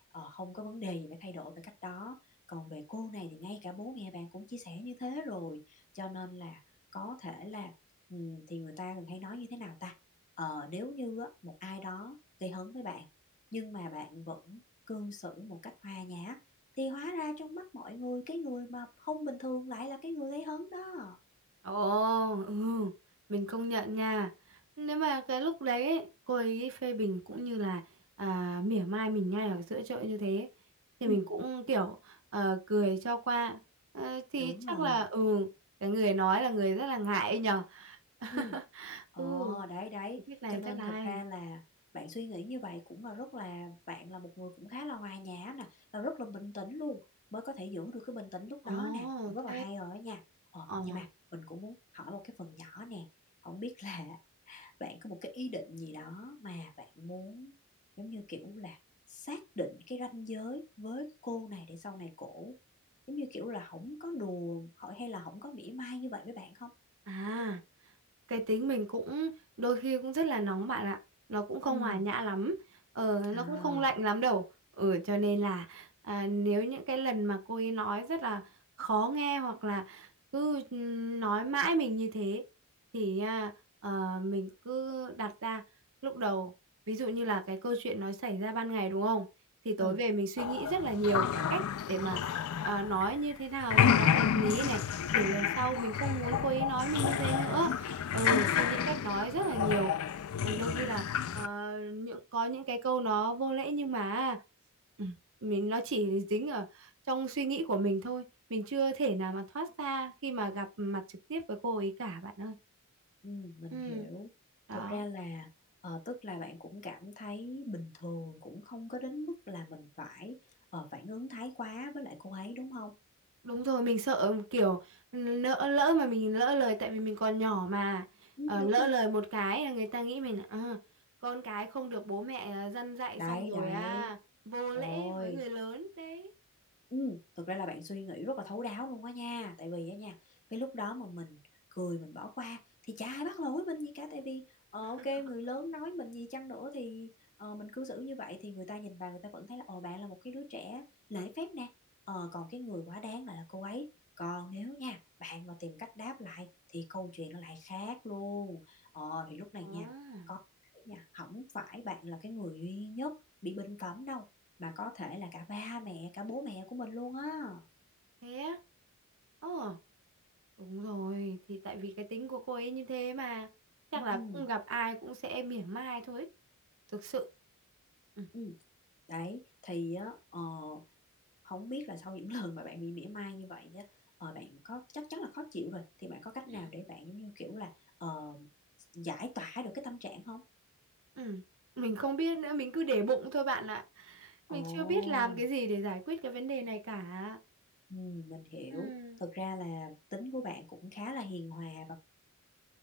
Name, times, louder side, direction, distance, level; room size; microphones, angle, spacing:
voice 1, 0.1-2.2 2.5-6.6 6.9-7.7 8.1-9.9 10.4-13.0 13.5-16.4 16.8-21.2 31.0-31.2 34.4-35.0 38.3-38.6 39.1-40.2 40.5-41.6 41.9-47.0 47.3-50.2 50.5-51.1 51.3-53.0 53.4-54.2 54.5-57.5 58.0-58.8 59.1-62.6 63.1-66.7 71.7-72.0 73.3-73.9 89.8-90.0 98.5-99.1 113.2-114.3 114.7-115.5 115.8-120.4 120.7-122.9 128.4-128.9 133.2-134.1 134.7-135.4 136.9-140.1 140.5-141.4 141.7-142.6 142.9-144.4 144.7-147.1 147.4-151.7 152.1-153.9 154.2-159.9 160.3-160.4 160.7-163.2 163.4-164.2 164.6-167.6 173.9-174.4 178.3-178.5 179.1-180.8 181.4-183.8 184.2-187.7 188.0-188.5 188.9-190.4 194.5-195.4 197.9-198.9 199.2-202.0, left 2 dB, 35° left, 1.6 m, -41 dB
voice 2, 21.6-22.9 23.3-24.3 24.8-27.8 28.2-30.5 31.0-33.6 33.9-35.5 35.8-39.6 40.3-41.2 48.7-49.6 50.7-51.1 67.1-67.6 68.3-69.3 69.6-71.0 71.3-72.6 72.9-74.5 74.8-78.4 78.8-82.4 82.9-83.5 83.8-85.6 86.0-86.5 86.9-89.3 89.6-92.2 92.6-94.8 95.1-99.9 100.4-101.1 101.3-104.4 105.0-105.2 105.4-108.2 108.5-111.0 111.3-112.5 113.7-114.1 114.7-115.0 123.4-128.0 128.5-130.8 131.2-134.2 134.5-136.3 145.0-145.1 159.7-160.3 168.2-168.6 169.4-169.8 170.6-173.5 173.9-176.3 176.9-177.3 178.2-178.3 186.5-186.6 191.2-191.4 191.8-197.4 198.7-199.2, right 2 dB, 65° right, 1.1 m, -33 dB
sound 1, 90.4-93.3 93.6-101.5, left 8 dB, 70° left, 0.4 m, -30 dB
10.0 x 4.2 x 2.3 m
head